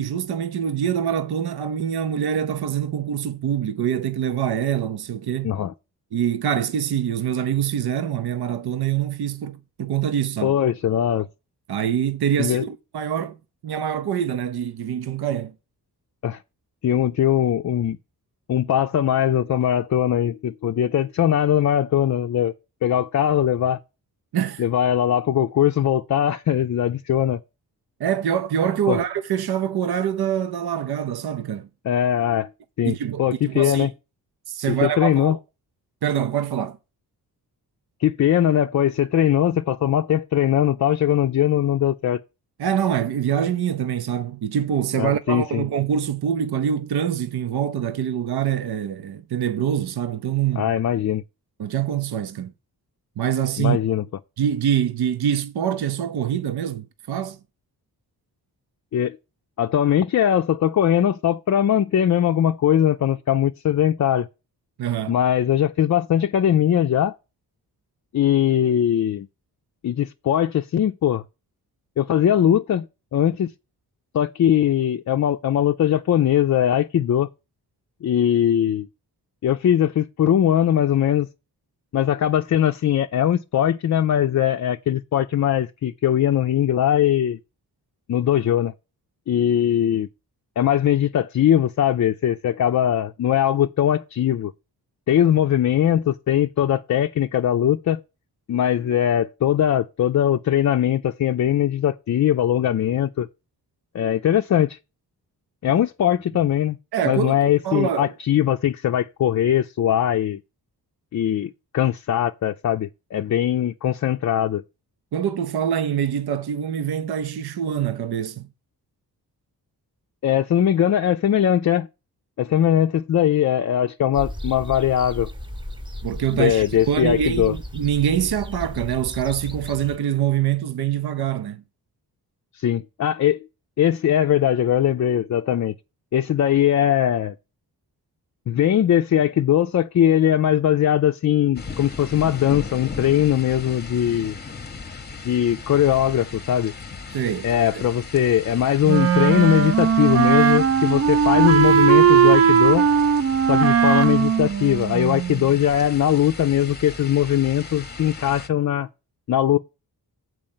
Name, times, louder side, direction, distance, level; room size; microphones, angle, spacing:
voice 1, 0.0-5.6 6.1-10.6 11.7-13.4 13.6-15.5 24.3-24.6 28.0-31.7 32.8-33.9 34.5-35.4 36.0-36.8 42.6-50.7 51.6-52.5 53.2-53.8 54.4-57.4 64.8-65.1 106.9-108.1 115.1-118.5 126.0-131.6 147.1-147.5 147.7-147.9, right 9 dB, 75° right, 0.8 m, -24 dB
voice 2, 10.4-11.3 12.4-12.6 16.2-16.4 16.8-18.0 18.5-22.5 22.8-23.8 24.6-27.4 28.9-29.0 31.8-32.5 32.8-33.9 34.7-35.4 38.0-42.2 45.0-45.6 50.6-51.2 53.6-54.0 58.9-59.2 59.6-64.3 65.1-67.1 68.1-69.3 69.8-71.2 72.0-72.9 73.1-73.5 74.1-77.3 78.0-78.9 79.4-81.3 81.9-87.4 88.1-88.7 89.3-90.1 90.6-94.5 95.1-98.0 98.5-103.3 103.9-104.8 105.6-106.8 107.0-110.4 111.1-114.6 120.2-121.9 122.4-125.3 126.3-127.5 132.5-133.4 133.8-135.7 136.1-137.3 138.5-144.3 145.2-146.7 147.4-152.9 153.5-158.9 159.3-159.6, left 10 dB, 50° left, 0.4 m, -20 dB
sound 1, 124.1-130.0, equal, 10° right, 0.9 m, -35 dB
sound 2, 141.5-158.5, left 5 dB, 25° left, 0.8 m, -37 dB
Wind instrument woodwind instrument, 148.9-155.5, right 8 dB, 40° right, 0.4 m, -18 dB
7.7 x 4.7 x 7.2 m
wide cardioid pair, 160°, 38 cm